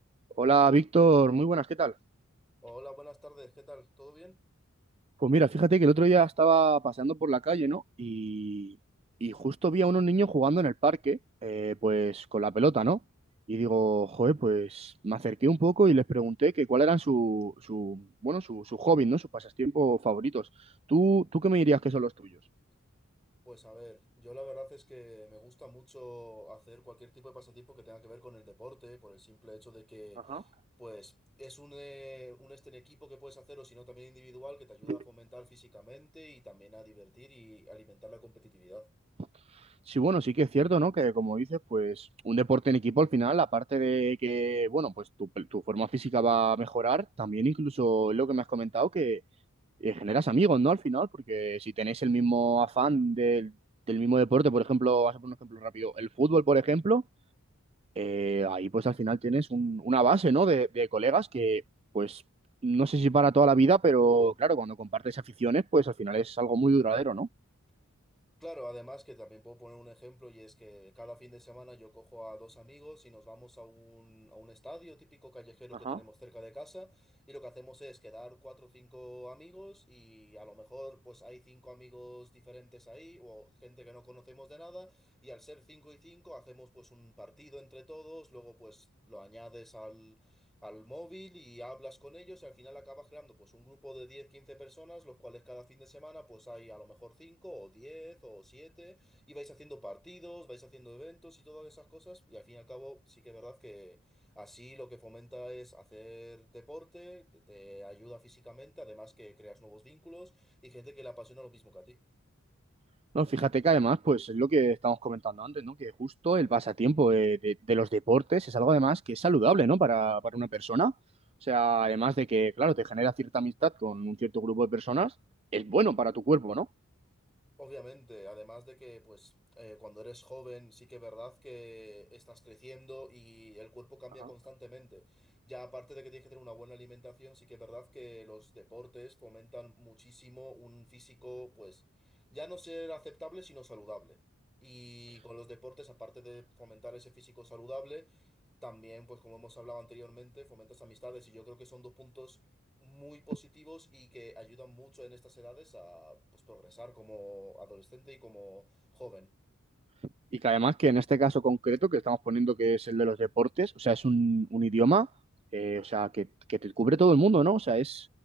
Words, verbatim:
Hola Víctor, muy buenas, ¿qué tal? Hola, buenas tardes, ¿qué tal? ¿Todo bien? Pues mira, fíjate que el otro día estaba paseando por la calle, ¿no? Y, y justo vi a unos niños jugando en el parque, eh, pues con la pelota, ¿no? Y digo, joder, pues me acerqué un poco y les pregunté que cuáles eran su, su, bueno, su, su hobby, ¿no? Sus pasatiempos favoritos. ¿Tú, tú qué me dirías que son los tuyos? Pues a ver, yo la verdad es que me gusta mucho hacer cualquier tipo de pasatiempo que tenga que ver con el deporte, por el simple hecho de que, Ajá. pues, es un, eh, un este en equipo que puedes hacer o si no también individual que te ayuda a fomentar físicamente y también a divertir y alimentar la competitividad. Sí, bueno, sí que es cierto, ¿no? Que como dices, pues un deporte en equipo al final, aparte de que, bueno, pues tu, tu forma física va a mejorar, también incluso es lo que me has comentado, que eh, generas amigos, ¿no? Al final, porque si tenéis el mismo afán del, del mismo deporte, por ejemplo, vas a poner un ejemplo rápido, el fútbol, por ejemplo, eh, ahí pues al final tienes un- una base, ¿no? De, de colegas que, pues, no sé si para toda la vida, pero claro, cuando compartes aficiones, pues al final es algo muy duradero, ¿no? Claro, además que también puedo poner un ejemplo y es que cada fin de semana yo cojo a dos amigos y nos vamos a un, a un estadio típico callejero que Ajá. tenemos cerca de casa y lo que hacemos es quedar cuatro o cinco amigos y a lo mejor pues hay cinco amigos diferentes ahí o gente que no conocemos de nada y al ser cinco y cinco hacemos pues un partido entre todos, luego pues lo añades al, al móvil y hablas con ellos y al final acabas creando pues un grupo de diez quince personas, los cuales cada fin de semana pues hay a lo mejor cinco o diez o siete y vais haciendo partidos, vais haciendo eventos y todas esas cosas y al fin y al cabo sí que es verdad que así lo que fomenta es hacer deporte, te ayuda físicamente, además que creas nuevos vínculos y gente que le apasiona lo mismo que a ti. No, fíjate que además, pues es lo que estábamos comentando antes, ¿no? Que justo el pasatiempo de, de- de los deportes es algo además que es saludable, ¿no? Para, para una persona. O sea, además de que, claro, te genera cierta amistad con un cierto grupo de personas, es bueno para tu cuerpo, ¿no? Obviamente, además de que pues eh, cuando eres joven sí que es verdad que estás creciendo y el cuerpo cambia Ajá. constantemente. Ya aparte de que tienes que tener una buena alimentación, sí que es verdad que los deportes fomentan muchísimo un físico pues ya no ser aceptable sino saludable. Y con los deportes, aparte de fomentar ese físico saludable, también pues como hemos hablado anteriormente, fomentas amistades y yo creo que son dos puntos muy positivos y que ayudan mucho en estas edades a pues, progresar como adolescente y como joven. Y que además que en este caso concreto que estamos poniendo que es el de los deportes, o sea, es un, un idioma, eh, o sea, que, que te cubre todo el mundo, ¿no? O sea, es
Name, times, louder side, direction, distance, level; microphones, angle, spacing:
voice 1, 0.4-1.9 5.2-8.7 9.2-13.0 13.5-22.1 30.3-30.4 34.9-35.0 39.5-44.9 45.2-49.2 49.8-53.5 53.9-57.0 58.0-61.6 61.9-62.2 62.6-67.3 75.9-76.0 113.1-120.9 121.4-125.1 125.5-126.7 160.3-165.1 165.5-168.1, right 4 dB, 30° right, 0.4 m, -26 dB
voice 2, 2.6-4.4 23.4-30.5 30.8-38.9 68.4-104.0 104.3-112.0 127.6-141.8 142.3-144.2 144.6-148.1 148.6-152.4 152.8-159.3, equal, ahead, 4.7 m, -49 dB
head